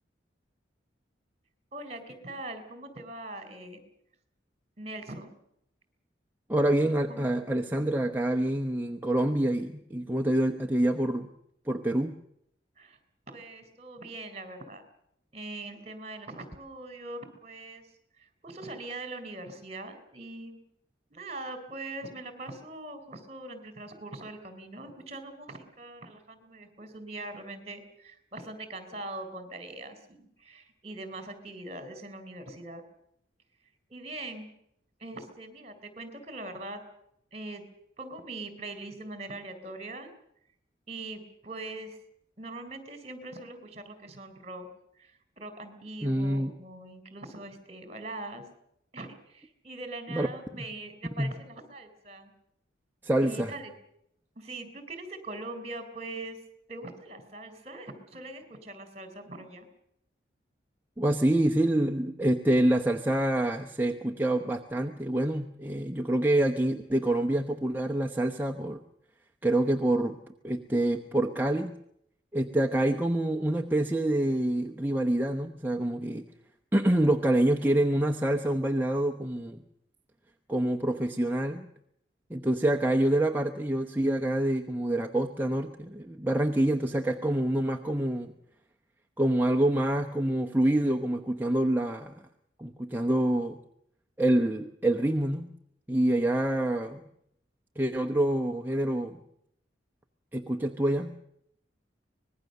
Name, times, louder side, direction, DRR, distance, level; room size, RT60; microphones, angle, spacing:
voice 1, 1.7-3.8 4.8-5.4 7.1-7.3 12.8-13.0 13.3-14.8 15.3-17.9 18.2-20.6 21.1-32.8 33.9-34.5 35.0-36.8 37.3-37.7 38.0-40.1 40.9-42.0 42.4-44.7 45.0-48.4 48.9-52.3 53.2-53.7 54.4-56.4 56.7-59.7, right 2 dB, 35° right, 8 dB, 3.7 m, -42 dB
voice 2, 6.5-11.3 11.7-12.2 46.0-46.5 50.1-50.3 51.2-51.3 53.0-53.5 61.0-68.8 69.4-70.2 70.4-71.7 72.3-76.3 76.7-79.6 80.5-81.6 82.3-88.3 89.2-92.1 92.6-93.6 94.2-95.5 95.9-97.0 97.8-99.2 100.3-101.1, right 1 dB, 10° right, 2 dB, 0.9 m, -26 dB
25.0 x 20.5 x 6.6 m, 0.75 s
head